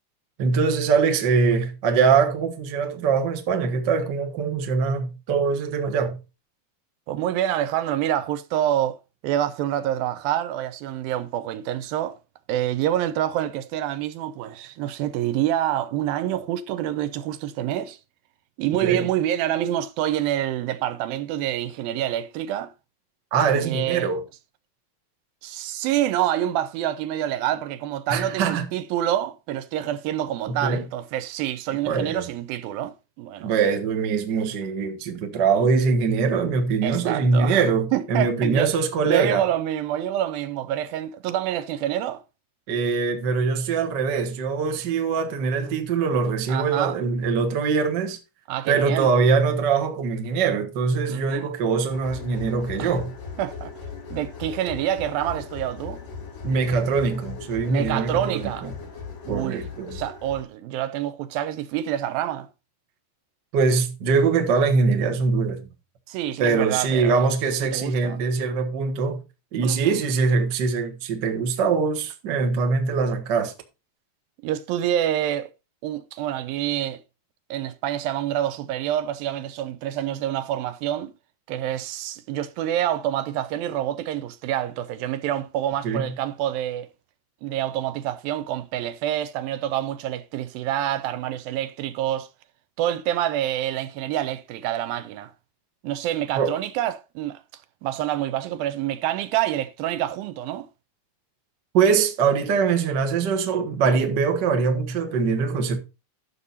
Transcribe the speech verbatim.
Entonces, Alex, eh, allá, ¿cómo funciona tu trabajo en España? ¿Qué tal? ¿Cómo, cómo funciona todo ese tema allá? Pues muy bien, Alejandro. Mira, justo he llegado hace un rato de trabajar. Hoy ha sido un día un poco intenso. Eh, llevo en el trabajo en el que estoy ahora mismo, pues, no sé, te diría un año justo, creo que he hecho justo este mes. Y muy bien, Ok. muy bien. Ahora mismo estoy en el departamento de ingeniería eléctrica. Ah, eres Eh, ingeniero. sí, no, hay un vacío aquí medio legal, porque como tal no tengo el título, pero estoy ejerciendo como Ok. tal. Entonces, sí, soy un ingeniero Pues, sin título. Bueno, pues lo mismo, si, si tu trabajo dice ingeniero, en mi opinión sos exacto. ingeniero. En mi opinión Yo, sos yo digo lo colega. mismo, yo digo lo mismo, pero hay gente. ¿Tú también eres ingeniero? Eh, pero yo estoy al revés. Yo sí voy a tener el título, lo recibo el, o- Ajá. el- el otro viernes, Ah, qué pero bien. todavía no trabajo como ingeniero. Entonces yo digo Ujú. que vos sos más ingeniero que yo. ¿De qué ingeniería, qué ramas has estudiado tú? Mecatrónico, soy ingeniero Mecatrónica. mecatrónico. Uy, o Correcto. sea, o- yo la tengo escuchada que es difícil esa rama. Pues yo digo que todas las ingenierías son duras, ¿no? Sí, sí que es Pero verdad, sí, digamos pero que es si te exigente gusta. en cierto punto. Y sí, Ujú. sí, sí, sí, sí, sí, si te gusta a vos, eventualmente la sacás. Yo estudié un, bueno, aquí en España se llama un grado superior, básicamente son tres años de una formación, que es, yo estudié automatización y robótica industrial, entonces yo me he tirado un poco más por el Sí. campo de, de automatización con P L Cs, también he tocado mucho electricidad, armarios eléctricos, todo el tema de la ingeniería eléctrica de la máquina. No sé, Oh, mecatrónica, mm, va a sonar muy básico, pero es mecánica y electrónica junto, ¿no? pues ahorita que mencionas eso, eso varía- veo que varía mucho dependiendo del concepto.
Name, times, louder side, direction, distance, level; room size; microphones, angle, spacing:
voice 1, 0.4-6.2 18.8-19.1 23.3-24.2 28.1-28.6 30.6-30.8 31.8-32.2 33.4-39.4 42.7-48.2 48.7-53.1 56.4-58.7 59.3-60.0 63.5-65.6 66.4-69.2 69.5-73.5 85.8-86.1 96.3-96.5 101.7-105.8, right 5 dB, 60° right, 1.1 m, -23 dB
voice 2, 7.1-9.0 9.2-12.2 12.5-18.0 18.6-22.7 23.5-24.1 25.4-33.5 36.8-38.7 39.1-42.2 46.5-47.0 48.5-49.1 51.1-51.5 52.8-52.9 53.4-53.7 54.1-56.0 57.7-58.7 59.3-59.6 59.9-62.5 66.1-67.3 67.7-68.2 69.6-70.0 74.4-75.5 75.8-77.0 77.5-81.1 81.5-86.9 87.4-92.3 92.8-95.3 95.8-97.4 97.8-100.7, right 12 dB, 80° right, 2.4 m, -27 dB
sound 1, 51.9-60.4, left 5 dB, 60° left, 4.3 m, -38 dB
11.0 x 7.0 x 4.0 m
omnidirectional pair, 4.4 m